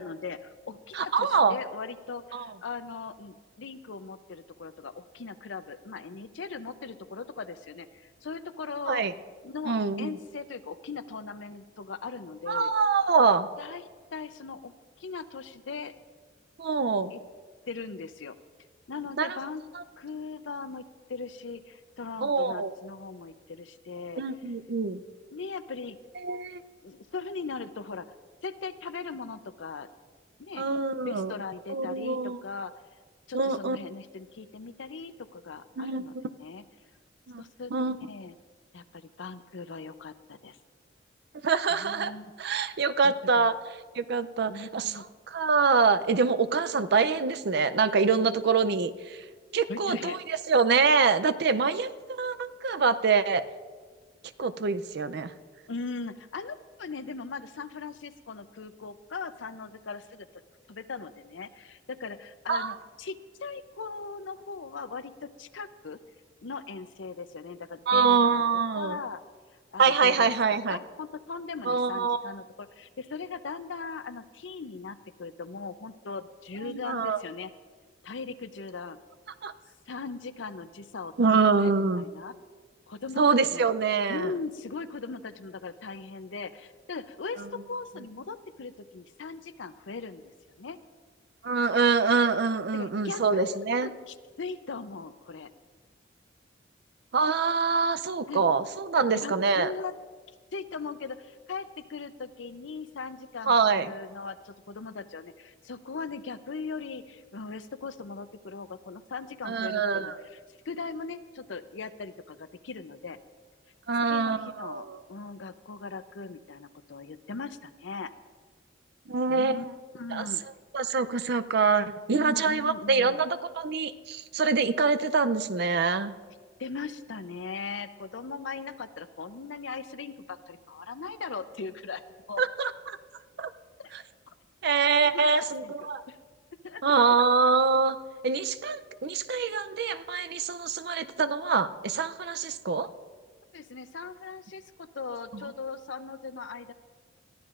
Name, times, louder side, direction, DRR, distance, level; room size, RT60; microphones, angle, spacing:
voice 1, 0.0-9.0 9.4-12.7 13.6-13.8 14.1-14.7 15.0-16.0 17.1-17.2 17.7-18.4 18.9-19.6 20.0-24.2 25.3-26.0 26.8-28.1 28.4-29.9 30.4-30.8 31.0-32.7 33.3-36.6 37.4-37.7 38.1-38.3 38.7-40.6 41.7-42.3 43.0-43.5 44.5-45.0 49.7-50.2 55.7-60.3 60.7-66.0 66.4-68.4 68.8-69.2 69.7-70.3 70.7-77.5 78.0-79.0 79.9-82.3 82.9-83.7 84.1-90.2 90.6-90.8 92.7-93.5 93.8-95.5 98.3-98.5 99.1-99.9 100.5-110.4 110.7-113.2 114.0-118.1 119.3-119.6 119.9-120.4 122.1-123.2 126.6-132.0 132.3-132.4 133.8-133.9 135.1-136.2 136.6-137.2 143.5-146.7, left 4 dB, 80° left, 11 dB, 0.6 m, -39 dB
voice 2, 0.9-1.6 2.3-2.5 8.9-9.1 9.7-10.1 12.5-13.5 16.6-17.1 19.2-19.4 22.2-22.7 24.2-25.0 26.2-26.6 30.6-31.3 31.7-32.4 33.3-33.8 35.8-36.2 37.3-37.4 37.7-38.0 41.4-42.1 42.4-43.5 44.0-44.9 45.3-49.2 49.5-53.4 54.4-55.3 62.5-62.7 67.9-69.0 69.8-70.8 71.6-72.3 76.6-77.2 79.4-79.5 81.2-82.0 83.2-84.3 91.4-93.9 97.1-99.7 103.5-103.9 109.4-110.1 113.9-115.0 119.1-119.7 120.1-120.2 120.7-126.1 132.4-133.0 133.4-133.5 133.9-134.0 134.6-136.0 136.8-138.0 138.2-142.9, right 5 dB, 60° right, 12 dB, 0.5 m, -25 dB
21.5 x 14.0 x 2.5 m, 1.5 s
head